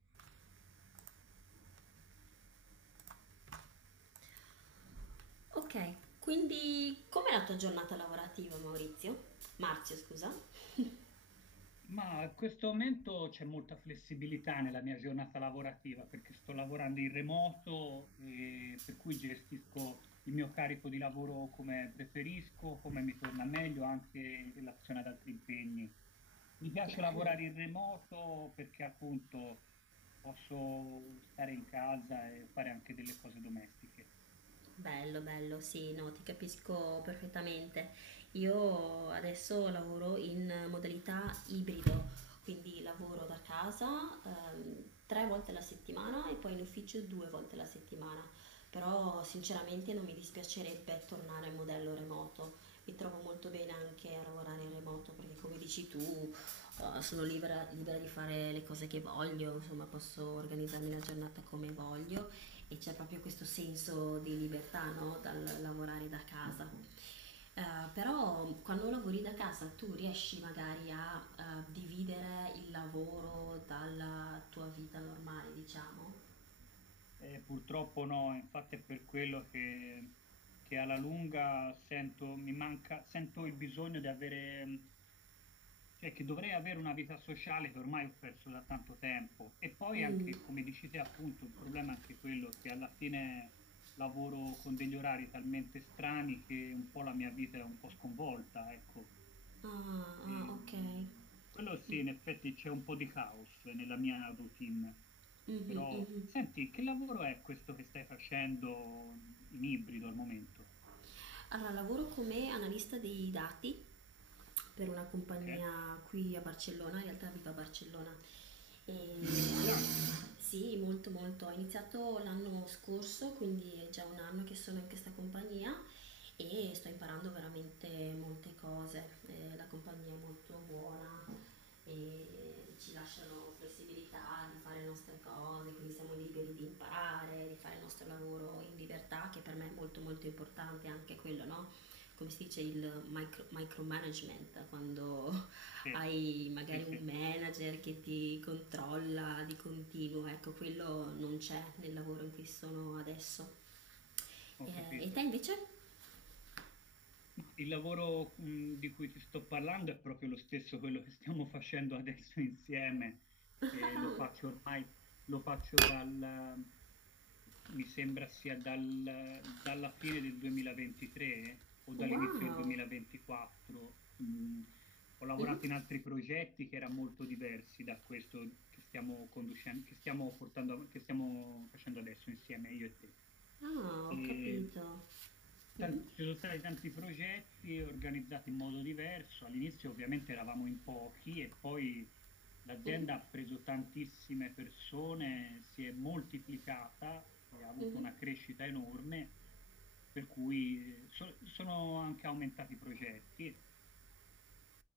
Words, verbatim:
Ok, quindi com'è la tua giornata lavorativa, Maurizio? Marzio, scusa. Ma a questo momento c'è molta flessibilità nella mia giornata lavorativa perché sto lavorando in remoto e per cui gestisco il mio carico di lavoro come preferisco, come mi torna meglio anche in relazione ad altri impegni. Mi piace lavorare in remoto perché appunto posso stare in casa e fare anche delle cose domestiche. Bello, bello, sì, no, ti capisco perfettamente. Io adesso lavoro in modalità ibrido, quindi lavoro da casa ehm, tre volte alla settimana e poi in ufficio due volte alla settimana. Però sinceramente non mi dispiacerebbe tornare al modello remoto. Mi trovo molto bene anche a lavorare in remoto perché come dici tu, eh, sono libera, libera di fare le cose che voglio, insomma posso organizzarmi la giornata come voglio e c'è proprio questo senso di libertà, no? Dal lavorare da casa. Eh, però quando lavori da casa tu riesci magari a eh, dividere il lavoro dalla tua vita normale, diciamo. Eh, purtroppo no, infatti è per quello che, che alla lunga sento, mi manca, sento il bisogno di avere, cioè che dovrei avere una vita sociale che ormai ho perso da tanto tempo. E poi Mm. anche, come dici te, appunto, il problema è anche quello che alla fine lavoro con degli orari talmente strani che un po' la mia vita è un po' sconvolta, ecco. Ah, ah, E ok. quello sì, in effetti c'è un po' di caos nella mia routine. Mhm, Però, mhm. senti, che lavoro è questo che stai facendo in ibrido al momento? Allora, lavoro come analista dei dati per una Ok? compagnia qui a Barcellona, in realtà vivo a Barcellona. E Mi dispiace. sì, molto molto. Ho iniziato l'anno scorso, quindi è già un anno che sono in questa compagnia e sto imparando veramente molte cose. Eh, la compagnia è molto buona e ci lasciano flessibilità di fare le nostre cose, quindi siamo liberi di imparare, di fare il nostro lavoro in libertà, che per me è molto molto importante anche quello, no? Come si dice il micro, micromanagement, quando Sì, hai sì, magari un sì. manager che ti controlla di continuo, ecco, quello non c'è nel lavoro in cui sono adesso. Ho Eh, e te capito. invece? Il lavoro mh, di cui ti sto parlando è proprio lo stesso quello che stiamo facendo adesso insieme. E lo faccio ormai, lo faccio dal, mi sembra sia dal- dalla fine del duemilaventitré o dall'inizio del Wow! duemilaventiquattro. Mm, Ho Mhm. lavorato in altri progetti che erano molto diversi da questo che stiamo conducendo, che stiamo portando, av- che stiamo facendo adesso insieme, io e te. Ah, ho E capito. tan- Mhm. ci sono stati tanti progetti organizzati in modo diverso. All'inizio ovviamente eravamo in pochi e poi l'azienda Mhm. ha preso tantissime persone, si è moltiplicata e ha avuto Mhm. una crescita enorme, per cui eh, so- sono anche aumentati i progetti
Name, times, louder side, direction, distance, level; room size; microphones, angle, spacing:
voice 1, 5.5-6.0 6.3-9.2 9.6-11.0 22.9-23.0 23.2-23.3 26.9-27.4 34.8-42.2 42.5-48.3 48.7-52.6 52.9-62.5 62.7-67.1 67.6-76.2 90.0-90.4 99.6-101.1 101.9-102.0 105.5-106.3 111.2-113.8 114.8-118.2 118.9-125.9 126.4-131.4 131.9-132.6 132.8-141.7 142.2-153.5 154.7-155.7 163.6-164.3 165.8-166.0 170.0-170.2 172.0-172.7 175.4-175.7 183.6-185.0 185.8-186.1 192.8-193.2 197.8-198.1, right 4 dB, 65° right, 0.6 m, -42 dB
voice 2, 11.8-25.9 26.6-29.6 30.2-34.1 77.2-80.1 80.7-84.8 86.0-93.5 94.0-99.1 100.3-101.2 101.5-105.0 105.7-106.1 106.3-110.7 115.5-115.6 119.2-119.3 119.7-119.9 145.8-146.0 146.7-147.0 154.6-155.2 157.4-163.2 163.7-164.9 165.3-166.7 167.7-171.6 171.9-174.9 175.2-178.6 178.9-183.1 184.1-184.7 185.8-192.1 192.6-199.3 200.2-203.6, left 3 dB, 40° left, 0.6 m, -43 dB
8.9 x 4.9 x 2.5 m
head